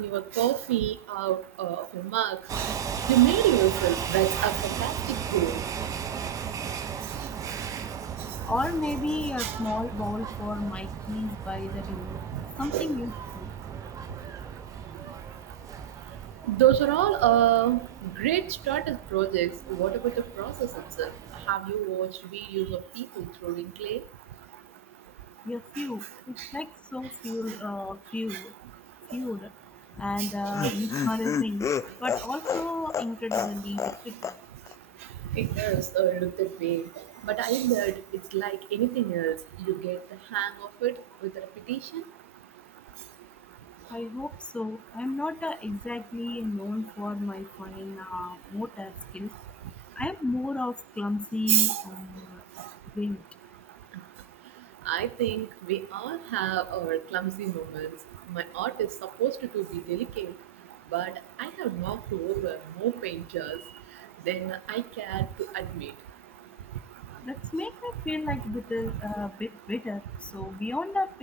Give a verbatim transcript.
Your coffee out of your mug. You made yourself. That's a fantastic goal. Or maybe a small bowl for my keys by the river. Something useful. Those are all uh, great starter projects. What about the process itself? Have you watched videos of people throwing clay? A few. It's like so fuel, uh, fuel, fueled and uh, encouraging, but also incredibly difficult. It does uh, look that way. But I bet it's like anything else. You get the hang of it with repetition. I hope so. I'm not uh, exactly known for my fine uh, motor skills. I'm more of clumsy uh, winged. I think we all have our clumsy moments. My art is supposed to be delicate, but I have knocked over more paint jars than I care to admit. That's make me feel like a bit, uh, bit bitter. So beyond the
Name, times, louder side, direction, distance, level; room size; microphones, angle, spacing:
voice 1, 0.0-2.7 3.1-5.6 9.4-9.5 12.7-12.9 16.5-20.7 21.0-21.1 21.5-24.0 26.4-26.5 30.2-30.3 30.6-30.8 35.3-36.8 37.2-37.9 38.3-39.3 39.6-40.0 40.3-40.5 40.8-40.9 41.4-41.8 51.5-51.8 54.9-57.9 58.3-60.3 60.9-61.1 61.4-63.6 64.3-65.3 65.5-65.9, right 13 dB, 90° right, 0.8 m, -27 dB
sound 1, 2.5-21.6, right 7 dB, 55° right, 1.8 m, -36 dB
voice 2, 8.5-12.2 12.6-13.5 25.4-26.0 26.5-28.5 29.1-29.5 30.0-31.7 32.0-34.3 43.9-49.3 50.0-52.4 52.9-53.2 67.2-71.2, left 2 dB, 15° left, 1.6 m, -33 dB
Laughter, 29.9-34.0 34.2-34.4 34.7-34.8, left 7 dB, 45° left, 1.0 m, -30 dB
17.5 x 16.5 x 3.0 m
hypercardioid pair, 50°, 7 cm